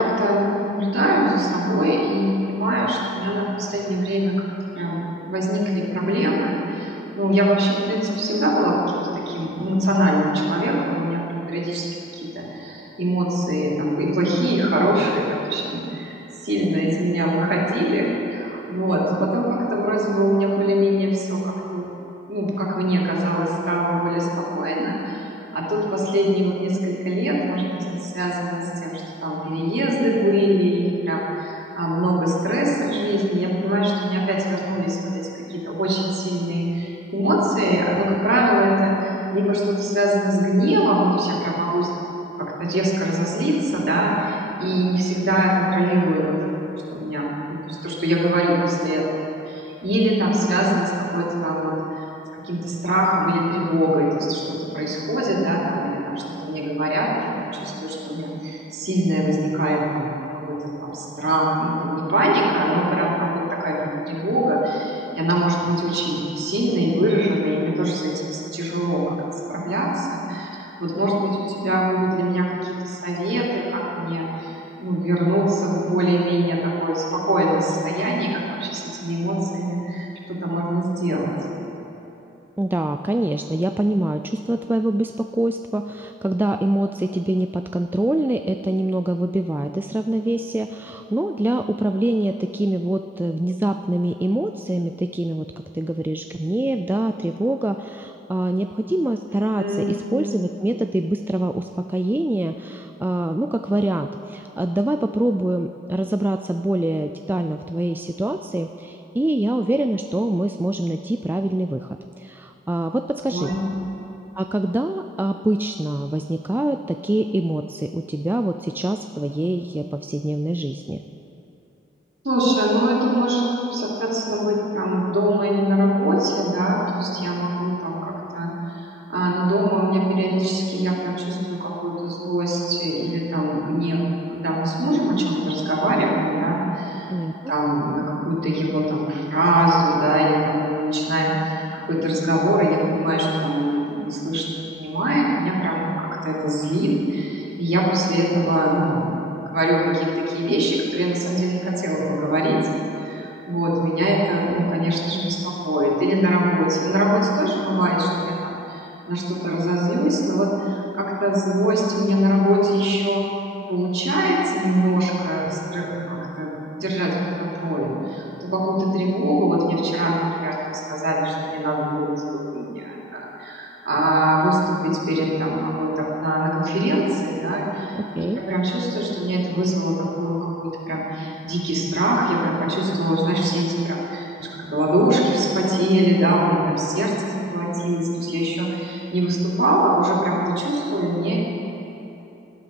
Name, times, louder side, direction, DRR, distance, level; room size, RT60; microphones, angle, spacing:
voice 1, 0.0-4.4 4.8-11.9 12.2-21.9 22.3-25.3 25.5-41.9 42.4-46.5 46.9-52.0 52.4-60.2 60.5-69.2 69.5-81.3 99.6-99.9 113.3-113.6 122.2-128.5 129.1-134.0 134.3-137.1 137.5-149.2 149.5-152.6 153.0-163.2 163.7-191.4, right 1 dB, 65° right, -3 dB, 3.1 m, -22 dB
voice 2, 18.9-19.3 50.2-50.8 82.6-95.4 95.7-112.0 112.2-113.5 114.4-121.0 137.1-137.5 177.9-178.4, right 1 dB, 10° right, 6 dB, 0.3 m, -24 dB
19.0 x 12.5 x 5.3 m, 3.0 s
head